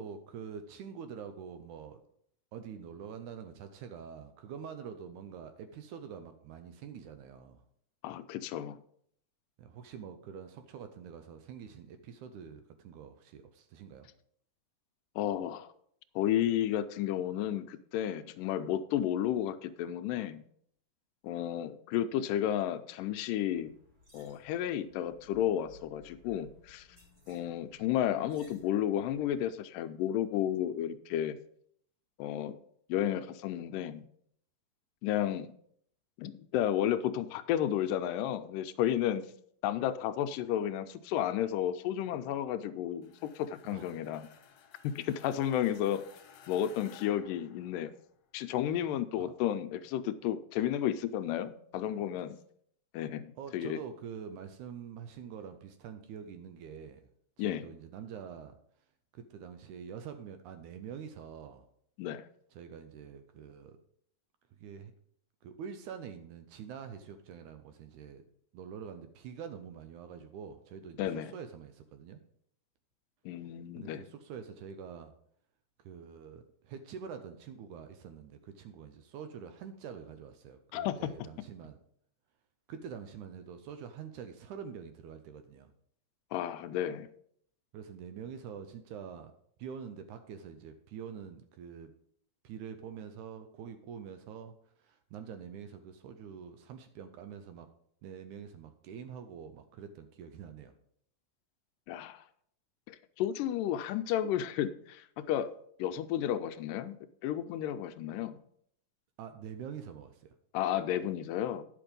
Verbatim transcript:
그 친구들하고 뭐 어디 놀러 간다는 것 자체가 그것만으로도 뭔가 에피소드가 막 많이 생기잖아요. 아, 그쵸. 네, 혹시 뭐 그런 속초 같은 데 가서 생기신 에피소드 같은 거 혹시 없으신가요? 어, 저희 같은 경우는 그때 정말 뭣도 모르고 갔기 때문에, 어, 그리고 또 제가 잠시 어, 해외에 있다가 들어왔어가지고, 어, 정말 아무것도 모르고 한국에 대해서 잘 모르고 이렇게 어, 여행을 갔었는데, 그냥 진짜 원래 보통 밖에서 놀잖아요. 근데 저희는 남자 다섯이서 그냥 숙소 안에서 소주만 사와가지고 속초 닭강정이랑 그렇게 다섯 명이서 먹었던 기억이 있네요. 혹시 정님은 또 아, 어떤 에피소드 또 재밌는 거 있으셨나요? 자전거면 네, 어, 되게 저도 그 말씀하신 거랑 비슷한 기억이 있는 게 저희도 예, 이제 남자 그때 당시에 여섯 명, 아, 네 명이서 네, 저희가 이제 그 그게 그 울산에 있는 진화 해수욕장이라는 곳에 이제 놀러 갔는데 비가 너무 많이 와가지고 저희도 이제 네네, 숙소에서만 있었거든요. 음, 근데 이제 네, 숙소에서 저희가 그 횟집을 하던 친구가 있었는데 그 친구가 이제 소주를 한 짝을 가져왔어요. 그때 당시만 그때 당시만 해도 소주 한 짝이 서른 병이 들어갈 때거든요. 아, 네, 그래서 네 명이서 진짜 비 오는데 밖에서 이제 비 오는 그 비를 보면서 고기 구우면서 남자 네 명이서 그 소주 삼십 병 까면서 막 네 명이서 막 게임하고 막 그랬던 기억이 나네요. 야, 소주 한 짝을 아까 여섯 분이라고 하셨나요? 일곱 분이라고 하셨나요? 아, 네 명이서 먹었어요. 아, 아, 네 분이서요?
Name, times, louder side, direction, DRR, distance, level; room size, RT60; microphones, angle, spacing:
voice 1, 0.0-2.0 2.5-7.6 9.6-14.1 43.7-43.9 49.2-49.3 53.4-57.1 57.4-58.6 59.1-61.7 62.5-63.8 64.6-64.9 65.4-68.2 68.5-72.2 73.8-75.1 75.8-81.8 82.7-85.7 87.7-89.3 89.6-91.9 92.4-97.7 98.0-100.7 109.2-110.4, right 7 dB, 80° right, 9 dB, 1.9 m, -46 dB
voice 2, 8.0-8.8 15.2-15.7 16.2-20.4 21.2-23.7 24.1-26.9 27.3-31.4 32.2-32.6 32.9-34.0 35.0-35.5 36.2-39.2 39.6-44.3 44.8-46.0 46.5-47.9 48.3-52.4 52.9-53.8 57.4-57.7 62.0-62.2 71.0-71.3 73.3-74.0 80.7-81.1 86.3-87.1 101.9-102.2 102.9-105.5 105.8-107.0 107.2-108.4 110.5-111.6, left 11 dB, 80° left, 11 dB, 2.1 m, -32 dB
sound 1, 23.4-29.4, left 2 dB, 30° right, 2.9 m, -61 dB
Kriselige Bedrohung, 43.0-48.2, left 7 dB, 65° left, 2.0 m, -57 dB
10.0 x 6.0 x 5.2 m, 0.67 s
omnidirectional pair, 3.9 m